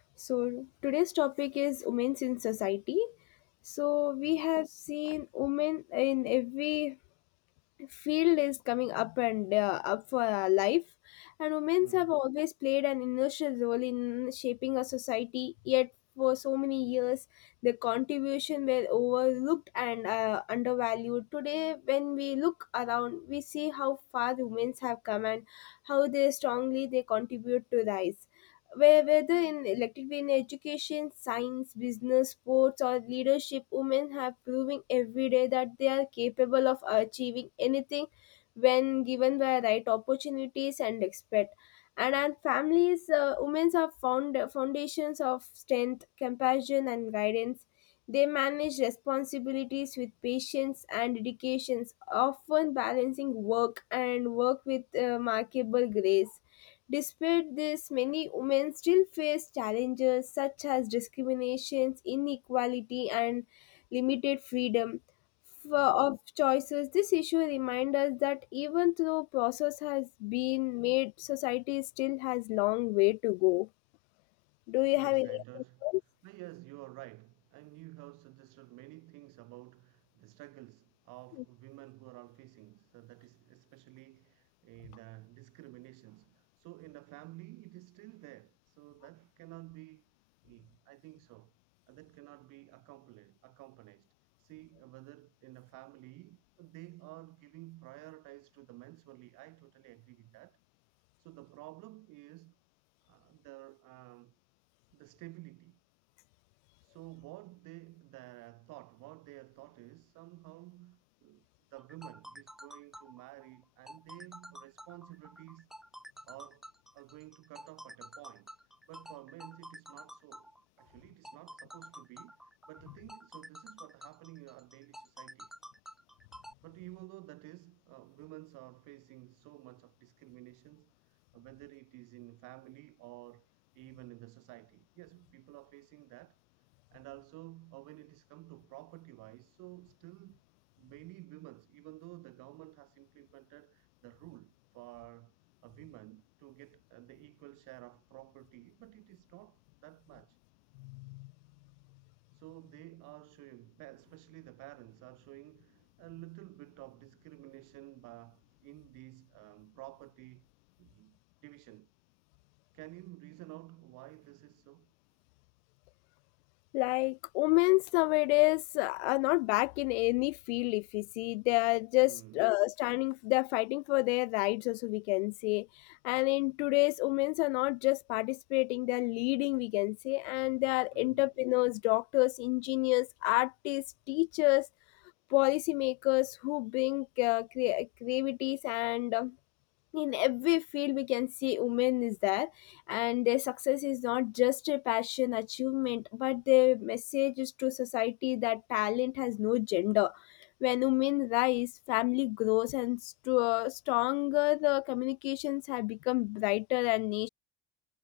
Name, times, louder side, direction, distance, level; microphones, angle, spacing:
voice 1, 0.2-3.1 3.6-7.0 7.8-15.9 16.2-45.4 45.7-47.6 48.1-65.0 65.6-73.7 74.7-75.4 75.8-75.9 150.8-151.3 166.7-184.7 185.3-189.3 189.9-207.3, left 29 dB, 90° left, 0.6 m, -30 dB
voice 2, 11.8-12.2 65.6-65.9 70.4-70.6 74.8-75.9 76.2-90.0 90.4-91.5 91.9-94.1 94.4-100.6 101.2-102.5 103.1-104.3 104.9-105.8 106.8-115.7 116.3-116.6 116.9-118.5 118.9-120.5 120.8-125.5 126.6-133.5 133.7-136.4 136.9-140.4 140.8-145.3 145.6-150.4 152.3-160.5 160.8-161.9 162.7-164.9 172.0-172.4 180.9-181.2 184.4-184.5, right 21 dB, 75° right, 2.4 m, -52 dB
sound 1, 111.8-126.5, equal, ahead, 2.4 m, -50 dB
supercardioid pair, 80°, 32 cm